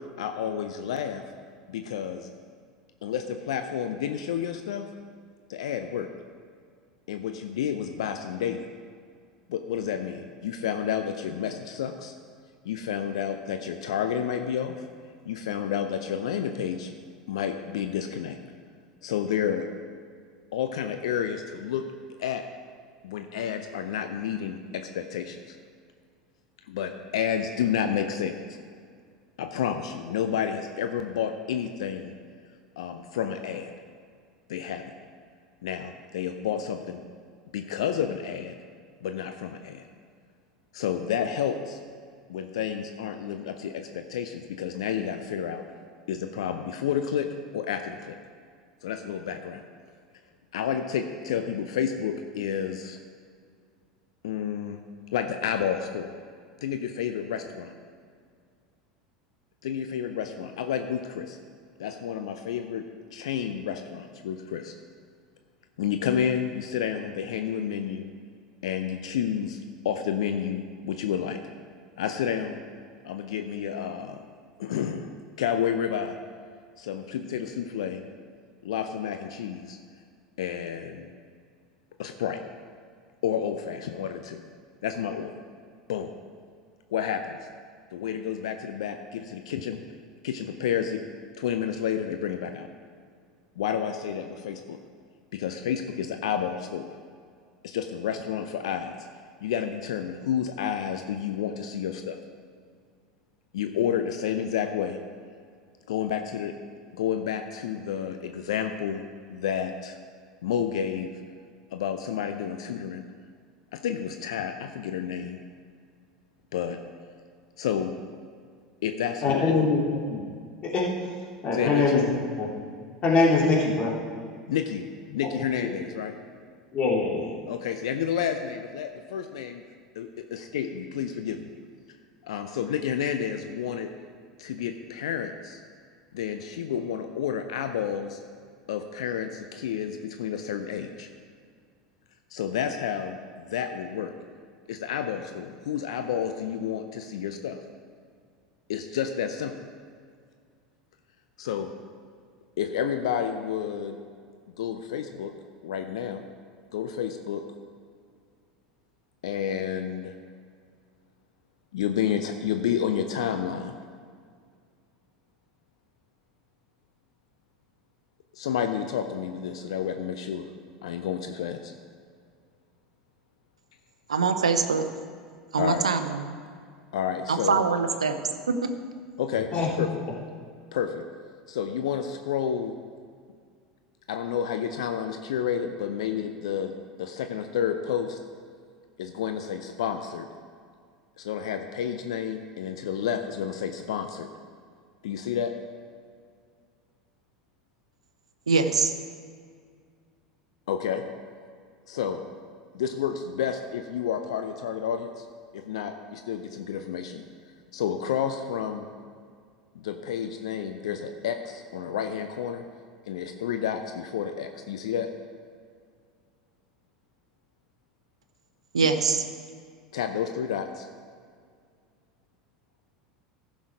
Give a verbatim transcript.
I always laugh because unless the platform didn't show your stuff, the ad worked. And what you did was buy some data. What, what does that mean? You found out that your message sucks. You found out that your targeting might be off. You found out that your landing page might be disconnected. So there are all kinds of areas to look at when ads are not meeting expectations. But ads do not make sales. I promise you, nobody has ever bought anything um, from an ad. They haven't. Now, they have bought something because of an ad, but not from an ad. So that helps when things aren't living up to your expectations, because now you got to figure out, is the problem before the click or after the click? So that's a little background. I like to take, tell people Facebook is mm, like the eyeball store. Think of your favorite restaurant. Think of your favorite restaurant. I like Ruth Chris. That's one of my favorite chain restaurants, Ruth Chris. When you come in, you sit down, they hand you a menu, and you choose off the menu what you would like. I sit down, I'm gonna get me a uh, cowboy ribeye, some sweet potato souffle, lobster mac and cheese, and a Sprite, or old fashioned, one of the two. That's my order. Boom. What happens? The waiter goes back to the back, gets to the kitchen, kitchen prepares it, twenty minutes later, they bring it back out. Why do I say that with Facebook? Because Facebook is the eyeball store. It's just a restaurant for eyes. You gotta determine whose eyes do you want to see your stuff. You order it the same exact way. Going back to the going back to the example that Mo gave about somebody doing tutoring. I think it was Ty, I forget her name. But so if that's her name, her name is her name is Nikki, bro. Nikki. Nikki Hernandez, right? Yeah, yeah, yeah. Okay, so I knew the last name. The first name escaped me. Please forgive me. Um, so Nikki Hernandez wanted to get parents, then she would want to order eyeballs of parents and kids between a certain age. So that's how that would work. It's the eyeball store. Whose eyeballs do you want to see your stuff? It's just that simple. So if everybody would go to Facebook right now, go to Facebook, and you'll be, in your t- you'll be on your timeline. Somebody need to talk to me with this so that way I can make sure I ain't going too fast. I'm on Facebook, on All my right. timeline. All right. I'm so, following the steps. Okay, perfect. Perfect. So you want to scroll. I don't know how your timeline is curated, but maybe the, the second or third post is going to say sponsored. It's going to have the page name, and then to the left, it's going to say sponsored. Do you see that? Yes. Okay. So this works best if you are part of your target audience. If not, you still get some good information. So across from the page name, there's an X on the right-hand corner, and there's three dots before the X. Do you see that? Yes. Tap those three dots.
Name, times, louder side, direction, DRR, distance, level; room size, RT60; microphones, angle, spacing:
voice 1, 0.2-1.2 1.7-2.3 3.0-4.9 5.5-6.1 7.1-8.7 9.5-12.1 12.6-14.8 15.3-16.9 17.3-18.4 19.0-19.7 20.5-21.8 22.2-22.4 23.0-25.6 26.7-28.4 29.4-32.1 32.8-33.7 34.5-34.8 35.6-37.0 37.5-38.6 39.0-39.9 40.7-41.8 42.3-45.6 46.1-47.3 47.5-48.2 48.8-49.6 50.5-53.0 54.2-54.8 55.1-56.1 56.6-57.7 59.6-61.4 61.8-62.8 63.1-64.7 65.8-68.1 68.6-71.4 72.0-72.6 73.0-74.2 74.6-75.1 75.4-76.2 76.8-78.0 78.6-79.8 80.4-81.1 82.0-82.4 83.2-84.4 84.8-85.3 85.9-86.1 86.9-87.5 87.9-89.8 90.2-91.0 91.4-92.7 93.6-94.8 95.3-97.0 97.6-99.1 99.4-102.2 103.5-105.0 105.9-106.5 106.9-109.0 109.3-110.0 110.4-111.1 111.7-113.0 113.7-115.4 116.5-116.8 117.6-117.9 118.8-119.7 121.5-122.2 124.5-124.9 125.1-126.1 127.5-129.6 130.0-131.5 132.2-133.9 134.4-135.6 136.1-138.2 138.7-141.1 142.3-144.1 144.7-147.6 148.7-149.5 151.4-151.7 152.6-154.0 154.6-155.3 155.6-156.2 156.7-157.4 159.2-160.1 161.7-163.8 168.3-170.5 170.8-171.7 175.6-175.9 176.9-177.6 179.2-179.9 180.7-181.0 181.5-182.7 184.1-186.7 187.0-188.2 189.0-190.3 191.2-194.3 195.0-195.5 200.7-201.0 201.9-202.2 202.7-205.3 205.5-207.2 207.7-208.9 209.8-212.6 213.1-215.1 219.9-220.9, left 9 dB, 70° left, 7 dB, 0.5 m, -30 dB
voice 2, 119.2-119.8 120.1-120.2 120.6-120.9 121.4-122.1 122.4-122.5 123.0-123.9 125.6-125.7 126.7-127.3 179.5-179.7, left 3 dB, 40° left, -2 dB, 2.8 m, -23 dB
voice 3, 174.1-174.9 175.5-176.4 177.3-178.2 178.5-178.7 198.5-198.9 218.7-219.3, right 5 dB, 85° right, 9 dB, 0.6 m, -23 dB
14.5 x 6.2 x 4.9 m, 2.1 s
figure-of-eight pair, 75°, 3 cm